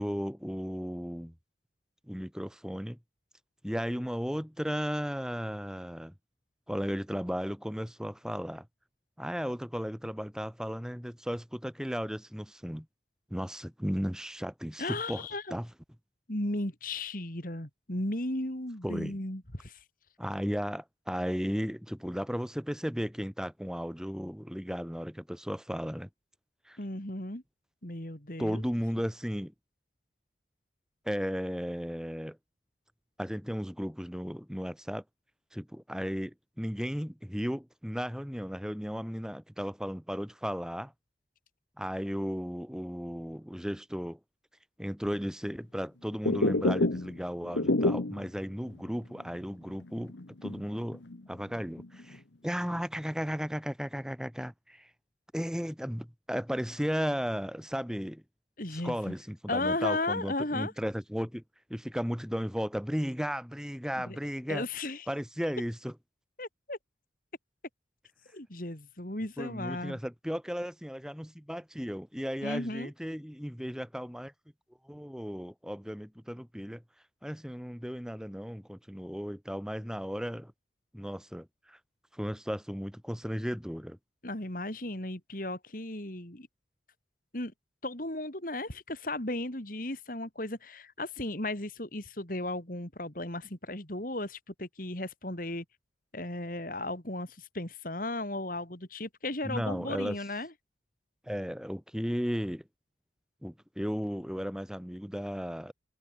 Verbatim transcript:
o, o microfone. E aí uma outra colega de trabalho começou a falar. Aí a outra colega de trabalho estava falando, e a gente só escuta aquele áudio assim no fundo. Nossa, que menina chata, insuportável. Mentira. Meu Foi. Deus. Aí, a, aí, tipo, dá para você perceber quem tá com o áudio ligado na hora que a pessoa fala, né? Uhum. Meu Deus. Todo mundo assim. É... A gente tem uns grupos no, no WhatsApp, tipo, aí ninguém riu na reunião. Na reunião, a menina que estava falando parou de falar, aí o, o, o gestor entrou e disse para todo mundo lembrar de desligar o áudio e tal, mas aí no grupo, aí o grupo, todo mundo avacalhou. Parecia, sabe... Escola, ensino fundamental, uhum, quando uhum. um treta com outro e fica a multidão em volta, briga, briga, briga. Parecia isso. Jesus Foi amado. Muito engraçado. Pior que elas assim, elas já não se batiam. E aí a uhum. gente, em vez de acalmar, ficou, obviamente, botando pilha. Mas assim, não deu em nada não, continuou e tal. Mas na hora, nossa, foi uma situação muito constrangedora. Não, imagino. E pior que... todo mundo, né, fica sabendo disso, é uma coisa assim, mas isso, isso deu algum problema, assim, para as duas, tipo, ter que responder é, alguma suspensão ou algo do tipo, que gerou Não, burburinho, elas, né? É, o que... O, eu, eu era mais amigo da,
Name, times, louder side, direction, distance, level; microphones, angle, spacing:
voice 1, 0.0-1.3 2.1-3.0 3.6-6.1 6.7-8.7 9.2-12.9 13.3-15.7 18.8-19.2 20.2-26.1 26.7-26.8 28.4-29.5 31.1-32.4 33.2-35.0 35.5-40.9 41.8-44.2 44.8-50.1 50.4-51.0 51.3-54.9 55.3-58.2 58.7-61.4 61.7-64.6 65.1-65.9 69.4-74.3 74.8-76.8 77.2-80.5 80.9-81.8 82.1-84.0 99.4-100.2 101.2-102.6 103.4-105.7, equal, 5° right, 3.6 m, -35 dB
voice 2, 14.8-15.6 16.3-19.8 26.8-27.4 27.8-28.6 58.6-59.1 59.5-60.7 64.0-64.2 64.5-65.1 66.4-66.8 68.3-70.0 72.4-72.9 84.2-86.5 87.3-87.5 87.8-95.6 96.1-100.5, left 2 dB, 45° left, 3.3 m, -35 dB
sound 1, 46.1-48.3 48.7-48.8 49.1-49.3 49.8-51.2 51.5-52.2, left 2 dB, 75° left, 1.3 m, -28 dB
head